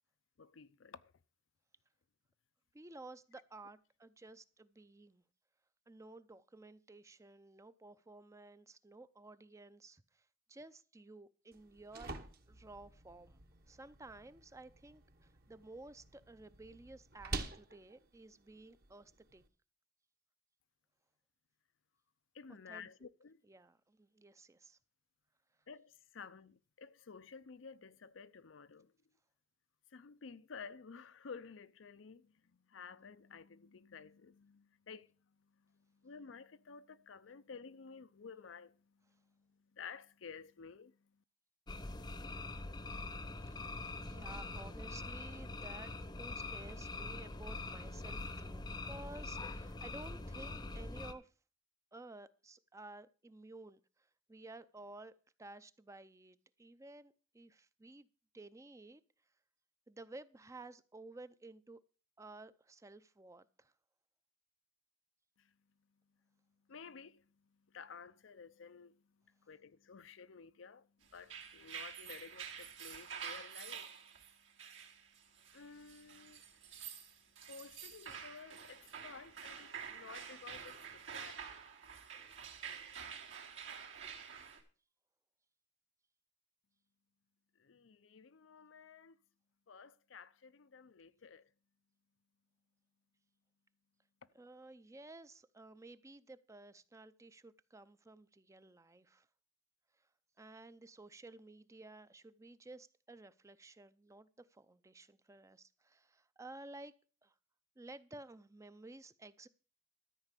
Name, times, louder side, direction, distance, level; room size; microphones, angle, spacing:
voice 1, 0.4-1.1 22.3-23.4 25.7-28.9 29.9-41.2 65.4-65.5 66.6-73.9 75.5-76.4 77.5-81.3 87.6-89.2 89.7-91.5, left 5 dB, 75° left, 0.6 m, -53 dB
voice 2, 2.7-5.2 5.9-12.1 12.5-13.4 13.7-19.4 22.5-22.9 23.5-24.8 41.9-42.0 43.5-45.9 46.2-51.3 51.9-55.1 55.4-58.1 58.3-59.0 59.9-61.8 62.2-63.7 94.3-99.3 100.4-106.9 107.2-107.3 107.8-109.5, right 2 dB, 15° right, 0.5 m, -54 dB
sound 1, 11.5-19.5, right 3 dB, 50° right, 1.2 m, -49 dB
sound 2, 41.7-51.1, left 2 dB, 20° left, 0.8 m, -44 dB
sound 3, 71.1-84.6, right 7 dB, 80° right, 2.9 m, -48 dB
13.0 x 5.0 x 8.2 m
head